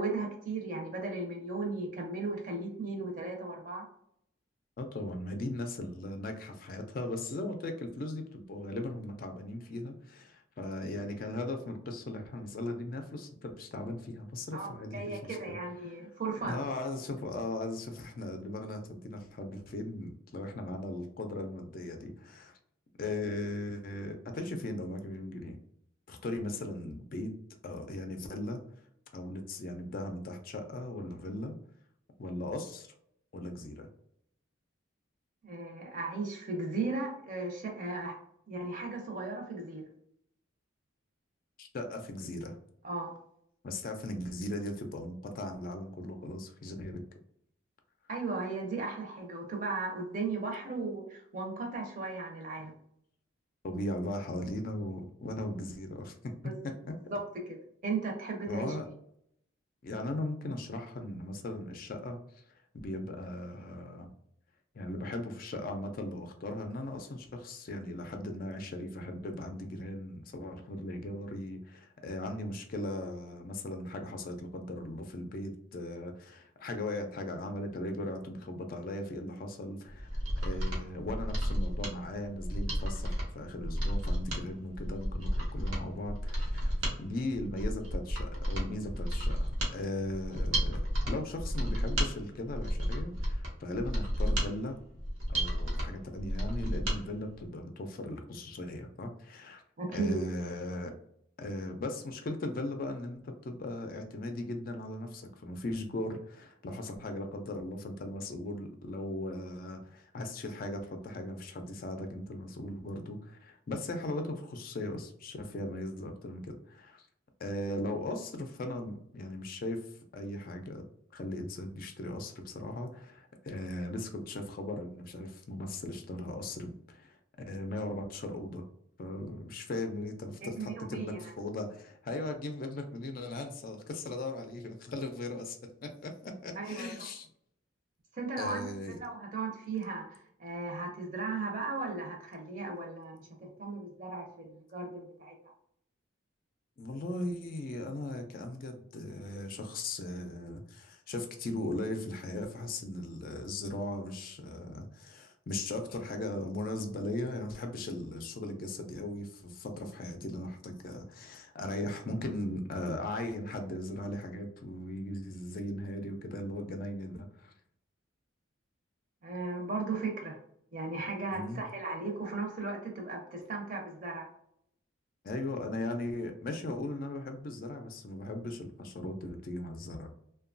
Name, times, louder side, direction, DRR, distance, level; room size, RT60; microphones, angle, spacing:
voice 1, 0.0-3.9 14.5-16.6 35.4-38.2 38.5-39.8 42.8-43.1 48.1-52.7 56.4-56.5 57.1-58.7 99.8-100.2 130.6-131.2 136.6-136.9 138.1-145.3 169.2-170.4 170.7-174.2, right 3 dB, 40° right, 1 dB, 0.6 m, -36 dB
voice 2, 4.8-15.6 16.4-22.5 23.0-25.6 26.1-27.3 27.6-28.6 29.1-31.6 32.2-32.9 33.3-33.9 41.6-42.6 43.6-47.0 53.6-57.0 58.5-58.9 59.8-62.2 62.8-64.1 64.7-94.8 95.3-99.6 99.9-100.9 101.4-117.0 117.4-119.8 120.1-120.9 121.1-127.2 127.5-128.7 129.0-137.3 138.4-139.0 146.8-167.5 171.3-171.6 175.2-180.1, left 1 dB, 45° left, 5 dB, 0.4 m, -38 dB
Mechanisms, 79.9-97.0 97.3-97.4, equal, 90° right, 0.8 m, -32 dB
2.8 x 2.2 x 2.5 m, 0.70 s
head